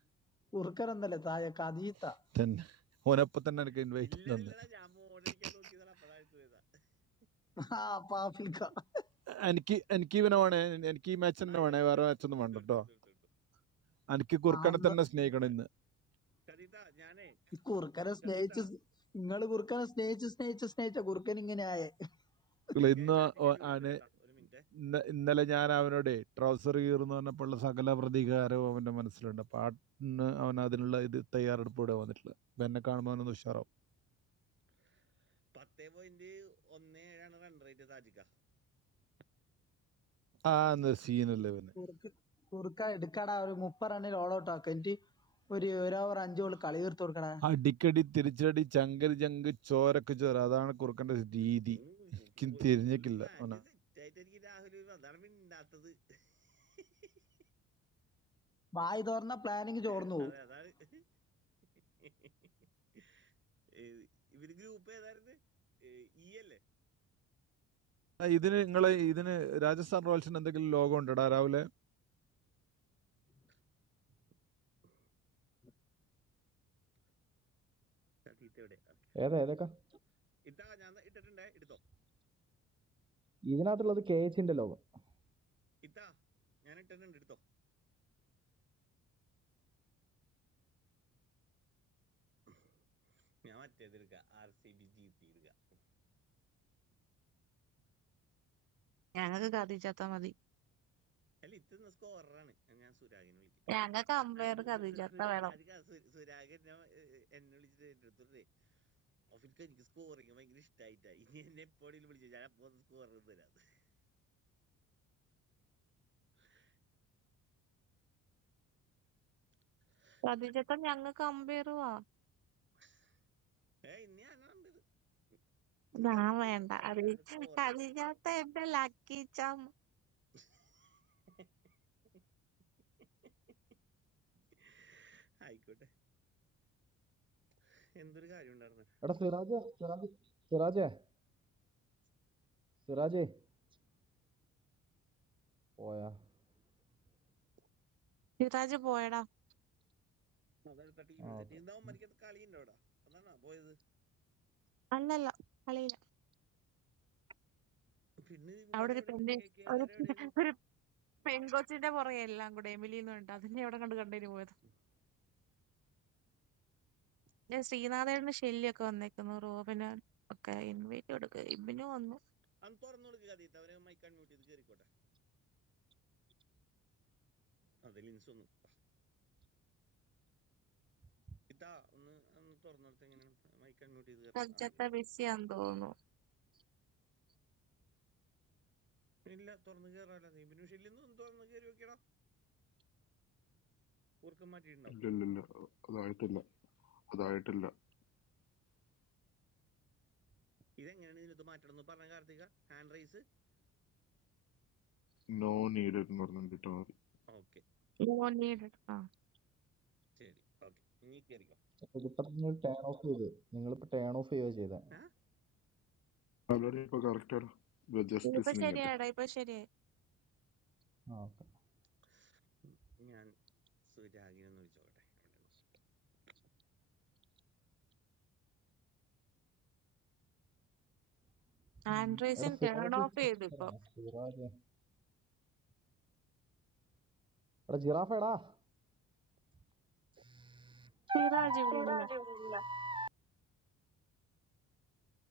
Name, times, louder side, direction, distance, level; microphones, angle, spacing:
voice 1, 0.5-2.2 7.6-9.0 14.5-14.9 17.7-18.8 19.1-22.1 22.7-22.8 41.8-42.0 42.5-45.0 45.5-47.4 58.7-60.3, left 2 dB, 15° left, 1.4 m, -37 dB
voice 2, 2.3-2.8 3.1-4.4 5.4-5.5 9.3-12.8 14.1-15.6 22.7-24.0 24.8-29.8 30.0-33.6 40.4-41.7 47.4-51.8 52.4-53.6 68.2-71.7, right 11 dB, 55° right, 0.9 m, -32 dB
voice 3, 4.0-6.9 11.5-13.1 13.9-14.0 15.4-15.5 16.5-17.6 18.2-18.7 22.9-24.7 34.8-38.3 51.7-57.5 59.9-61.0 61.7-63.3 63.7-65.4 65.8-66.6 73.5-73.6 74.8-75.1 78.2-79.2 80.4-81.8 85.8-86.2 86.6-87.4 92.5-95.8 101.4-103.5 104.2-108.9 109.3-113.8 116.3-116.8 119.9-120.2 122.7-123.2 123.8-124.8 125.3-125.4 125.9-127.8 130.3-131.8 132.1-132.2 133.0-133.6 134.3-135.9 137.6-139.0 150.6-152.8 153.1-153.8 158.2-160.3 164.6-164.8 172.6-174.9 177.8-178.8 181.5-184.8 189.2-192.0 194.2-195.0 200.8-203.3 207.3-207.6 210.2-211.6 214.9-215.1 222.0-223.4 223.9-225.5, right 5 dB, 35° right, 6.7 m, -58 dB
voice 4, 79.1-79.8 83.4-84.8 139.0-140.1 140.5-141.0 142.9-143.4 145.8-146.2 151.2-151.4 211.9-214.9 221.1-221.3 231.9-233.1 234.0-234.5 237.7-238.5 240.2-243.1, right 3 dB, 15° right, 0.8 m, -36 dB
voice 5, 99.1-100.3 103.7-105.5 120.2-122.0 125.9-129.7 148.4-149.3 154.9-155.3 155.7-156.0 158.7-159.4 159.7-160.5 161.2-164.5 167.5-170.0 170.4-172.2 184.3-185.9 208.0-209.1 218.2-219.7 231.8-233.7 241.1-242.1, right 17 dB, 80° right, 1.1 m, -37 dB
voice 6, 194.9-196.5 197.1-197.7 205.3-206.9 216.5-217.5 217.9-218.8, left 12 dB, 55° left, 0.7 m, -37 dB
cardioid pair, 85°, 31 cm